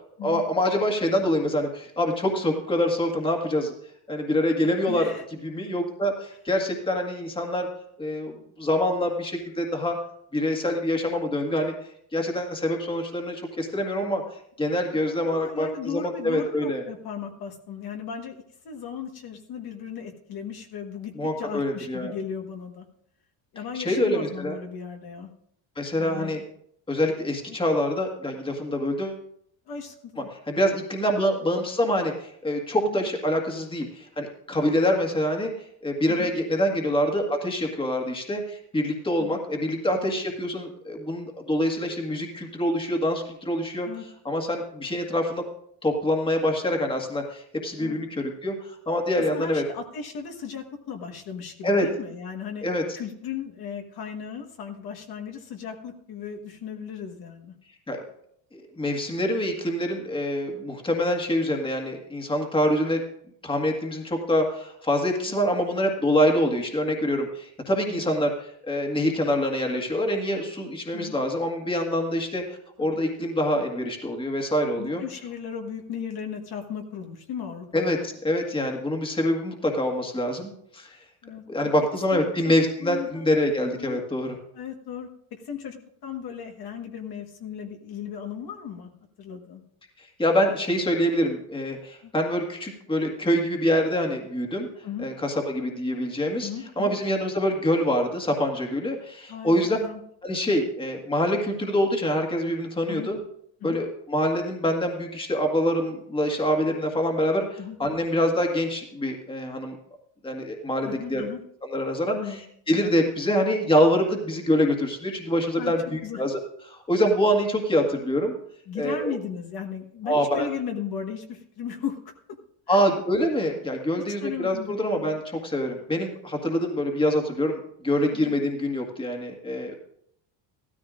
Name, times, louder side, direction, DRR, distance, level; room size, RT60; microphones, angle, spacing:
voice 1, 0.2-3.7 4.1-5.0 5.4-7.7 8.0-10.0 10.3-11.7 12.1-14.2 14.6-16.8 21.2-22.1 23.7-24.5 25.7-26.4 26.9-29.2 30.3-35.5 35.8-43.9 44.2-45.4 45.8-49.6 51.6-51.8 52.6-52.8 57.9-58.0 58.5-63.0 63.4-75.0 77.7-81.0 81.5-84.4 90.0-94.7 95.0-96.5 96.8-99.8 100.2-103.2 103.6-109.8 110.2-111.3 111.6-112.4 112.7-116.4 116.7-118.3 118.8-119.1 120.1-120.5 122.7-129.7, equal, 10° left, 3 dB, 1.7 m, -25 dB
voice 2, 4.9-5.2 14.9-18.3 18.6-21.1 21.4-22.8 23.5-25.3 25.9-26.4 27.5-27.6 29.7-30.3 32.8-33.0 36.1-36.3 39.2-39.4 43.8-44.0 47.8-47.9 49.2-52.6 52.9-57.5 65.3-65.5 67.9-68.1 70.9-71.2 72.8-73.0 74.8-78.1 78.4-78.6 81.2-81.7 82.1-83.3 83.8-84.0 84.5-85.1 85.4-88.9 89.2-89.6 92.0-92.1 94.8-95.1 96.4-96.9 99.3-99.6 99.8-100.0 102.9-103.1 103.6-103.8 107.6-107.8 110.8-111.4 112.1-112.4 115.6-116.2 118.7-122.1 122.7-122.8 124.0-125.2 128.1-128.3, left 7 dB, 50° left, 3 dB, 1.5 m, -36 dB
15.5 x 13.5 x 2.5 m, 0.70 s
cardioid pair, 130°, 46 cm